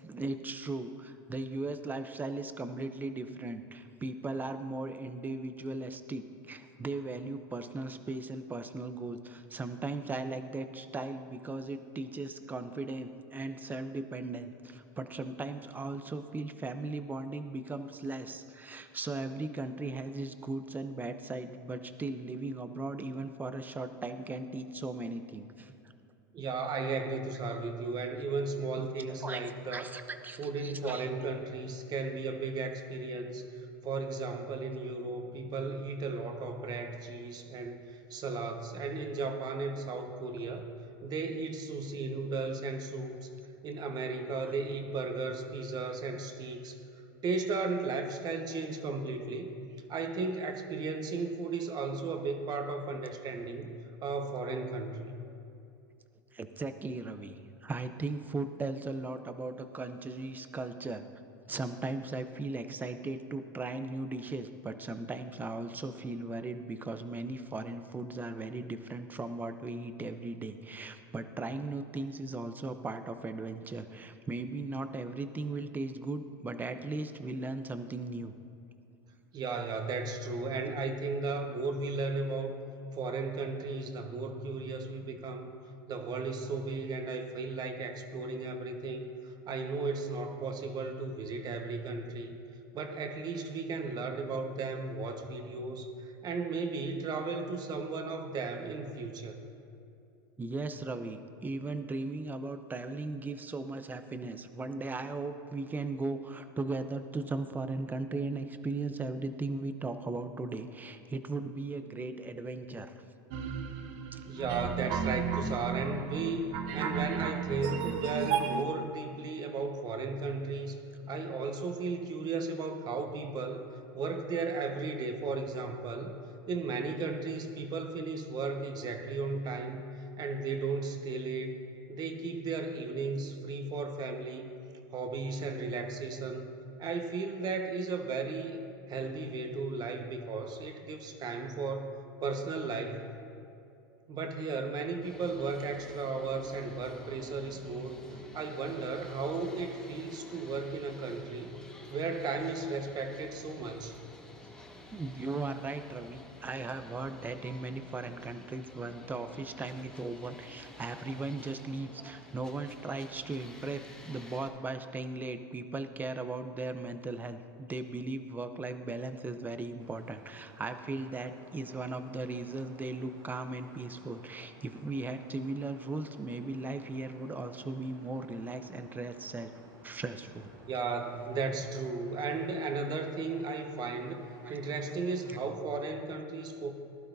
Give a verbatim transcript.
It's true. The U S lifestyle is completely different. People are more individualistic. They value personal space and personal goals. Sometimes I like that style because it teaches confidence and self dependence. But sometimes I also feel family bonding becomes less. So every country has its goods and bad sides, but still living abroad even for a short time can teach so many things. Yeah, I agree to share with you. And even small things like the food in foreign countries can be a big experience. For example, in Europe, people eat a lot of bread, cheese, and salads. And in Japan and South Korea, they eat sushi, noodles, and soups. In America, they eat burgers, pizzas, and steaks. Taste and lifestyle change completely. I think experiencing food is also a big part of understanding a foreign country. Exactly, Ravi. I think food tells a lot about a country's culture. Sometimes I feel excited to try new dishes, but sometimes I also feel worried because many foreign foods are very different from what we eat every day. But trying new things is also a part of adventure. Maybe not everything will taste good, but at least we learn something new. Yeah, yeah, that's true. And I think the more we learn about foreign countries, the more curious we become. The world is so big, and I feel like exploring everything. I know it's not possible to visit every country, but at least we can learn about them, watch videos, and maybe travel to some one of them in future. Yes, Ravi. Even dreaming about traveling gives so much happiness. One day I hope we can go together to some foreign country and experience everything we talk about today. It would be a great adventure. Yeah, that's right, Tushar. And we and when I think well more deeply about foreign countries, I also feel curious about how people work there every day. For example, in many countries, people finish work exactly on time and they don't stay late. They keep their evenings free for family, hobbies, and relaxation. I feel that is a very healthy way to live because it gives time for personal life, but here, many people work extra hours and work pressure is more. I wonder how it feels to work in a country where time is respected so much. You are right, Ravi. I have heard that in many foreign countries, when the office time is over, everyone just leaves. No one tries to impress the boss by staying late. People care about their mental health. They believe work life balance is very important. I feel that is one of the reasons they look calm and peaceful. If we had similar rules, maybe life here would also be more relaxed and less stressful. Yeah, that's true. And another thing I find interesting is how foreign countries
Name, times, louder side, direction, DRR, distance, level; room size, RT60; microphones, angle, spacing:
voice 1, 0.0-25.7 29.2-31.1 56.3-57.3 57.6-61.0 61.5-78.3 100.4-112.9 114.1-114.2 121.2-121.3 154.9-179.5 179.8-180.5 184.4-184.6, right 3 dB, 15° right, 9 dB, 0.7 m, -38 dB
voice 2, 26.3-29.9 30.4-33.5 33.8-40.7 41.0-43.3 43.6-46.8 47.2-49.6 49.9-53.8 54.0-55.1 79.3-82.5 82.9-85.5 85.9-92.4 92.7-99.4 114.3-120.8 121.1-123.6 123.9-126.1 126.5-129.8 130.2-131.6 131.9-134.5 134.9-136.5 136.8-138.6 138.9-143.0 144.1-151.5 151.9-154.0 180.7-186.7, right 4 dB, 35° right, 5 dB, 1.3 m, -35 dB
sound 1, 113.3-118.6, right 6 dB, 55° right, 0.9 m, -34 dB
sound 2, 145.0-164.5, left 1 dB, 5° left, 2.3 m, -51 dB
sound 3, 169.8-185.5, right 2 dB, 90° right, 3.0 m, -56 dB
19.5 x 12.0 x 2.7 m, 2.6 s
hypercardioid pair, 105°, 12 cm